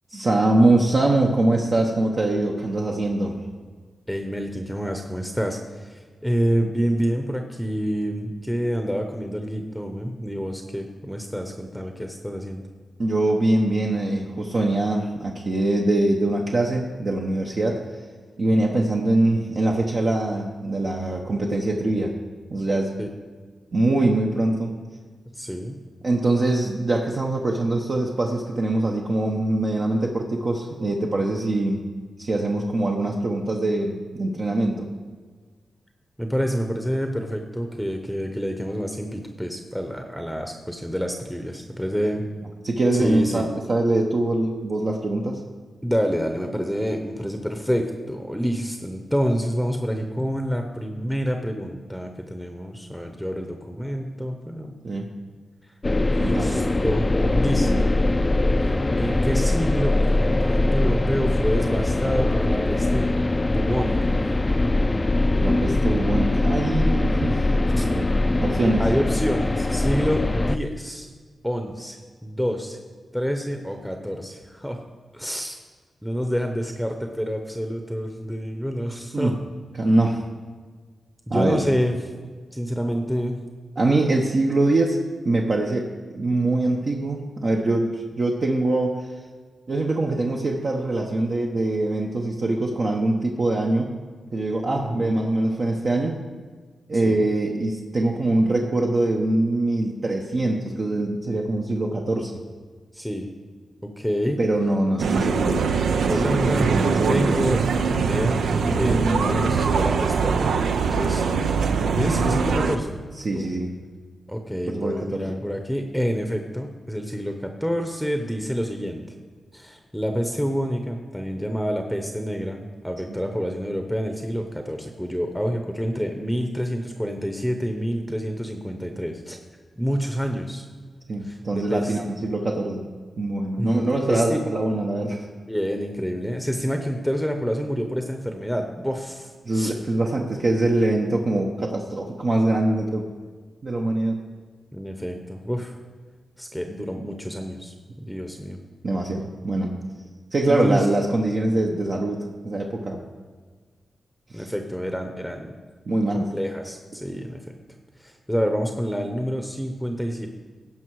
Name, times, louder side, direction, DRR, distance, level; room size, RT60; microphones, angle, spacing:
voice 1, 0.1-3.4 13.0-18.0 18.4-22.1 22.5-22.9 23.7-24.8 26.0-31.8 32.2-34.9 42.6-45.4 54.8-55.1 56.2-56.6 57.2-57.8 65.3-67.4 67.8-68.1 68.4-68.8 79.1-79.3 79.8-80.2 81.3-81.6 83.8-85.0 85.2-89.1 89.7-93.9 94.3-96.2 96.9-102.3 104.4-107.3 108.6-109.4 113.2-113.7 114.7-115.4 123.1-123.2 131.1-132.9 133.2-135.3 139.4-143.1 143.6-144.2 148.8-149.8 150.3-153.0 154.3-154.5 155.9-156.3, right 2 dB, 50° right, 0 dB, 0.9 m, -23 dB
voice 2, 4.1-12.6 23.0-23.1 25.3-25.8 36.2-42.2 43.0-43.5 45.8-54.8 56.1-57.8 58.6-64.2 67.8-67.9 68.8-71.1 71.4-72.8 73.1-74.8 75.1-75.6 76.0-79.4 81.3-82.0 82.5-83.4 94.7-95.1 97.0-97.3 102.9-103.3 103.8-104.4 105.9-111.3 111.9-113.0 113.3-113.5 114.3-119.0 119.5-129.4 129.8-130.7 131.2-132.0 133.6-134.4 135.5-139.7 144.7-145.7 146.4-148.6 150.4-150.9 154.3-155.5 156.1-157.4 158.0-160.3, equal, ahead, 4 dB, 0.8 m, -28 dB
sound 1, 55.8-70.6, left 2 dB, 25° left, 0.4 m, -22 dB
sound 2, 105.0-112.8, right 5 dB, 90° right, 0.6 m, -22 dB
16.0 x 5.5 x 4.7 m, 1.5 s
cardioid pair, 85°, 0 cm